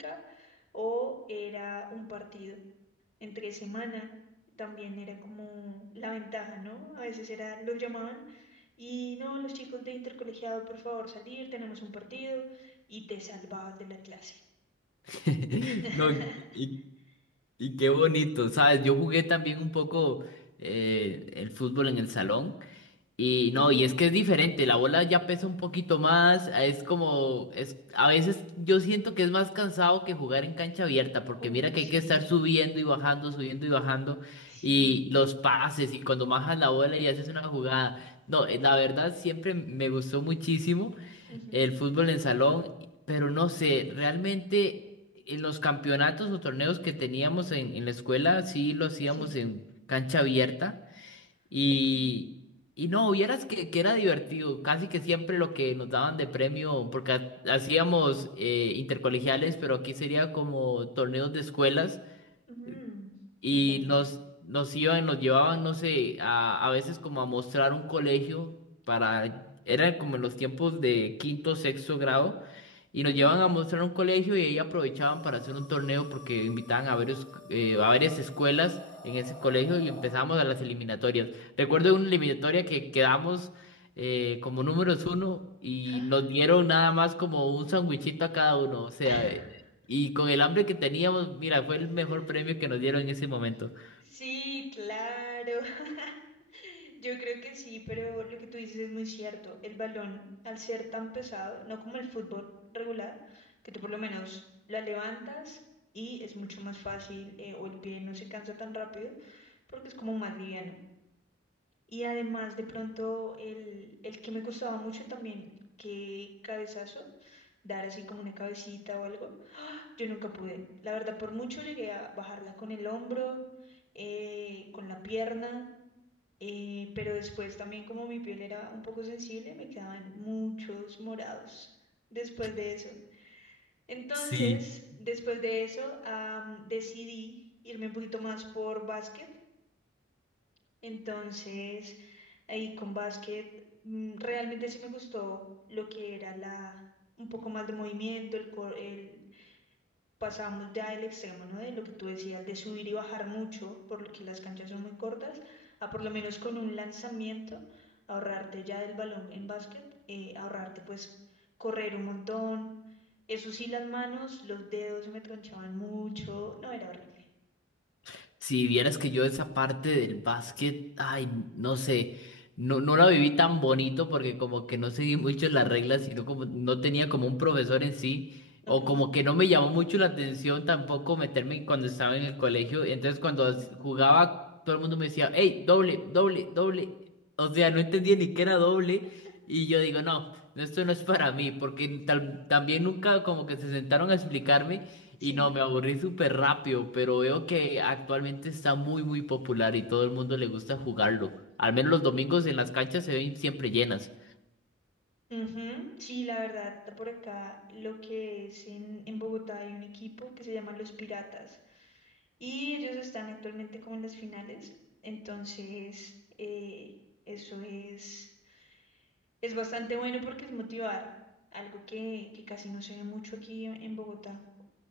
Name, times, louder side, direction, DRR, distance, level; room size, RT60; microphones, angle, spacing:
voice 1, 0.0-2.6 3.2-4.1 4.6-14.4 15.6-16.4 23.5-23.9 31.4-32.2 34.5-35.0 41.3-41.6 49.1-49.3 51.9-52.3 62.5-63.1 63.5-64.0 73.1-73.4 85.8-86.2 89.0-89.5 92.0-92.9 94.0-96.2 96.5-102.4 102.7-104.4 104.7-105.6 105.9-110.8 111.9-115.5 115.8-123.4 123.7-125.6 126.4-131.7 132.1-133.6 133.9-137.3 137.6-139.3 140.8-143.5 143.8-145.4 145.7-146.8 147.2-149.6 150.2-159.8 160.1-161.1 161.6-162.7 163.3-167.1 178.7-179.0 183.5-184.1 188.1-188.2 195.2-195.5 205.3-214.7 215.0-216.1 216.4-216.9 217.3-218.8 219.4-221.1 221.5-224.6, left 1 dB, 40° left, 4 dB, 5.0 m, -39 dB
voice 2, 15.1-16.2 16.5-16.7 17.6-20.2 20.6-22.5 23.2-42.7 43.1-44.7 45.3-49.6 49.9-51.2 51.5-52.2 52.8-61.9 63.4-64.1 64.4-68.5 68.9-77.2 77.5-78.8 79.0-83.5 84.0-89.4 89.9-93.9 134.3-134.6 168.1-178.2 178.7-184.3 184.7-186.9 187.4-189.0 189.5-190.2 190.6-194.8 195.2-201.3 201.6-204.1, left 2 dB, 85° left, 9 dB, 1.3 m, -27 dB
sound 1, 75.0-80.2, left 1 dB, 25° left, 1.7 m, -48 dB
18.5 x 16.0 x 8.9 m, 0.88 s
head